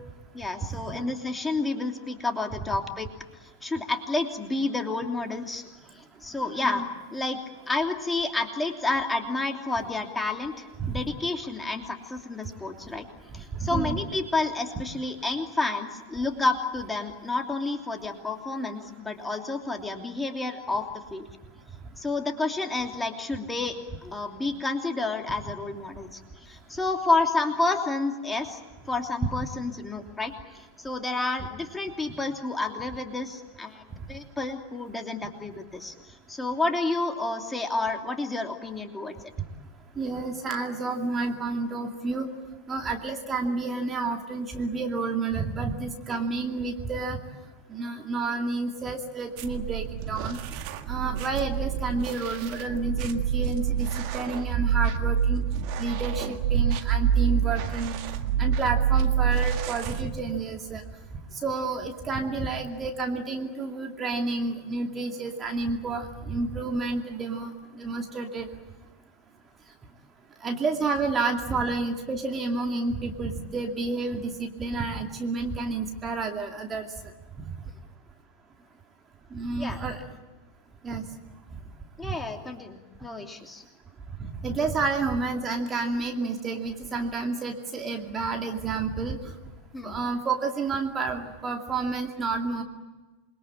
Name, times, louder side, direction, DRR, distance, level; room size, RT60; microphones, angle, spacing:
voice 1, 0.3-3.1 3.6-5.6 6.2-6.8 7.1-7.4 7.7-13.0 13.3-21.3 22.0-28.6 28.9-30.3 30.8-35.9 36.3-39.3 46.1-46.2 51.0-51.2 79.6-79.8 82.0-83.6 89.7-89.9, left 3 dB, 10° left, 4 dB, 3.0 m, -30 dB
voice 2, 13.6-14.0 29.2-29.3 40.0-42.3 42.7-47.2 47.7-50.4 50.9-53.9 54.1-55.4 55.8-58.0 58.4-60.8 61.4-67.5 67.8-68.5 70.4-76.9 79.3-80.0 80.8-81.0 84.2-89.2 89.8-92.6, right 3 dB, 20° right, 3 dB, 2.5 m, -30 dB
sound 1, 49.4-60.0, right 8 dB, 45° right, 1.8 m, -27 dB
28.0 x 23.0 x 8.8 m, 1.2 s
figure-of-eight pair, 90°, 0 cm